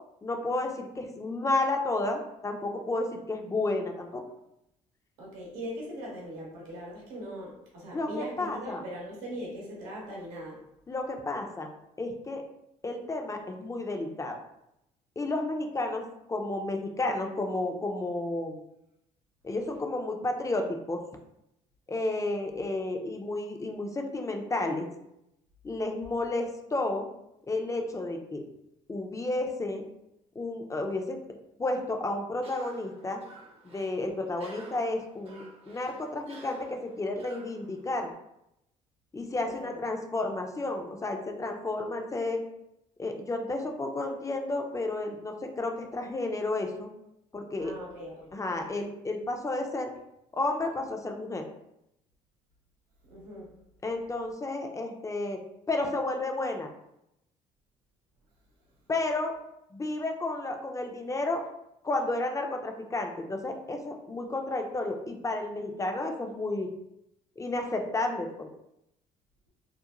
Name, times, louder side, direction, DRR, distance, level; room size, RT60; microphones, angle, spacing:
voice 1, 0.2-4.2 7.9-8.8 10.9-11.7 12.0-12.4 12.8-14.4 15.2-18.6 19.4-21.0 21.9-24.9 25.6-27.1 27.5-28.4 28.9-29.8 30.4-31.2 31.6-33.2 33.6-38.1 39.1-42.4 43.0-46.9 47.3-47.8 48.3-49.9 50.3-51.4 53.8-56.7 58.9-59.4 59.7-61.4 61.8-66.7 67.4-68.5, left 2 dB, 20° left, 4 dB, 0.5 m, -32 dB
voice 2, 5.2-10.6 39.4-39.8 47.6-48.3 53.1-53.5, equal, 85° right, -4 dB, 0.8 m, -40 dB
Cough, 32.3-38.1, right 2 dB, 40° right, 0.7 m, -51 dB
2.4 x 2.1 x 2.9 m, 0.84 s
supercardioid pair, 65°, 16 cm